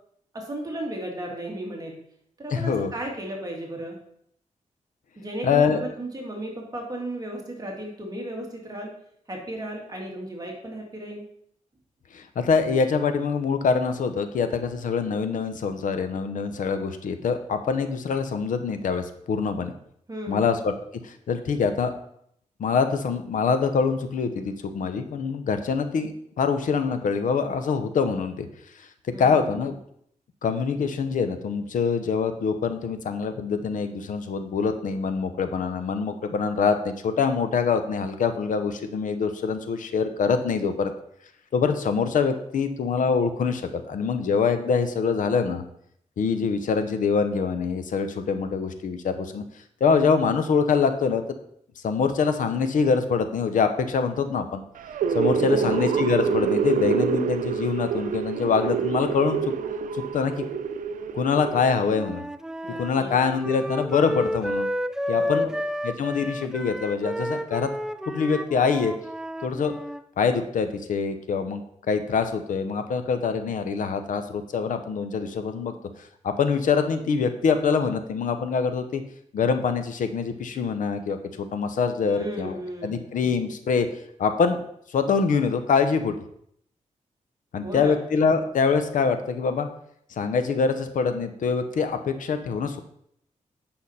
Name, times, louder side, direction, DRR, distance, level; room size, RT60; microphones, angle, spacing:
voice 1, 0.3-2.0 2.4-4.0 5.2-8.9 9.3-11.2 20.1-20.5 29.1-29.5 55.3-55.8 62.6-63.1 65.2-65.6 82.0-83.1 87.6-88.0, right 1 dB, 30° right, 0 dB, 1.8 m, -35 dB
voice 2, 2.5-2.9 5.4-5.8 12.1-19.7 20.3-20.7 21.0-21.9 22.6-28.5 28.8-28.9 29.2-29.8 30.4-40.9 41.5-45.6 46.2-49.4 49.8-51.2 51.8-54.6 55.1-59.5 59.9-60.4 61.1-62.2 62.8-64.7 65.1-65.5 65.8-67.7 68.1-68.9 69.4-69.7 70.2-75.7 76.2-79.0 79.3-83.9 84.2-84.6 84.9-86.2 87.5-89.7 90.2-92.8, left 5 dB, 80° left, 8 dB, 0.8 m, -24 dB
sound 1, 54.8-62.0, right 7 dB, 90° right, 0.5 m, -26 dB
Wind instrument woodwind instrument, 61.9-70.0, left 1 dB, 5° right, 0.3 m, -31 dB
8.6 x 5.7 x 4.2 m, 0.69 s
wide cardioid pair, 100°, 13 cm